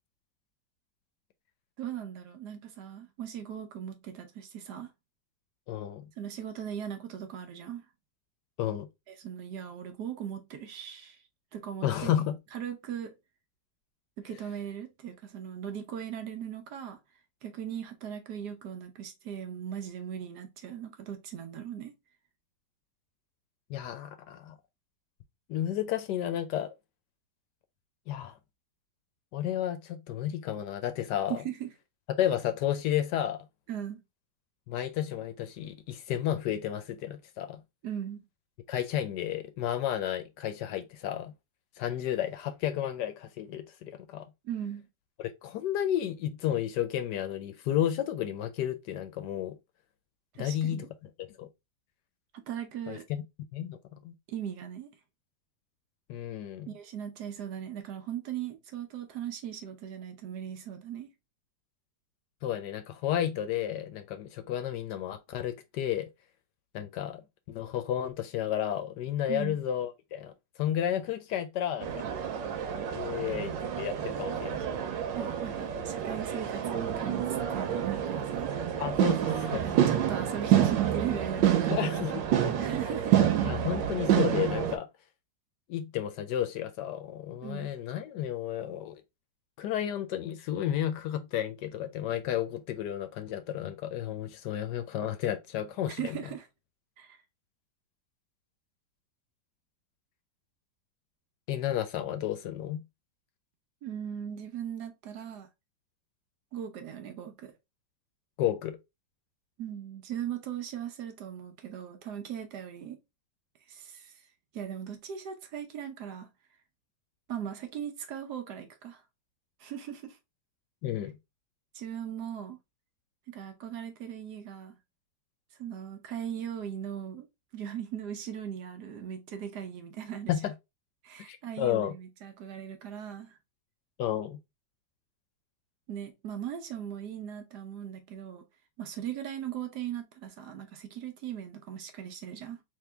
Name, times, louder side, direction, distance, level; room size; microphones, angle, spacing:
voice 1, 1.8-4.9 6.2-7.8 9.2-11.2 11.5-12.1 12.5-13.1 14.2-17.0 17.4-21.9 31.3-31.7 33.7-34.0 37.8-38.2 44.4-44.9 50.4-50.9 52.3-53.0 54.3-54.9 56.7-61.1 69.3-69.6 75.1-78.5 79.5-82.0 82.6-83.2 87.4-87.7 96.0-96.5 97.0-97.2 103.8-105.5 106.5-107.5 109.6-113.0 113.7-114.1 114.5-116.3 117.3-119.0 119.6-120.2 121.7-122.6 123.3-124.8 125.6-127.3 127.5-130.3 131.0-133.4 135.9-138.4 138.8-142.6, right 9 dB, 70° right, 1.2 m, -38 dB
voice 2, 5.7-6.1 8.6-8.9 11.8-12.4 23.7-24.5 25.5-26.7 28.1-28.3 29.3-31.4 32.1-33.4 34.7-37.6 38.7-41.3 41.8-44.3 45.2-49.5 50.4-50.9 51.2-51.5 52.9-53.2 53.5-53.8 54.0-54.1 56.1-56.7 62.4-66.1 66.7-67.2 67.5-70.3 70.6-72.1 72.9-74.9 78.8-79.6 81.7-82.2 83.4-84.9 85.7-88.9 89.6-96.2 101.5-102.8 108.4-108.8 120.8-121.2 130.3-130.5 131.3-131.9 134.0-134.4, left 11 dB, 75° left, 1.1 m, -32 dB
sound 1, 71.8-84.8, right 10 dB, 90° right, 1.4 m, -28 dB
3.7 x 2.8 x 3.3 m
omnidirectional pair, 2.0 m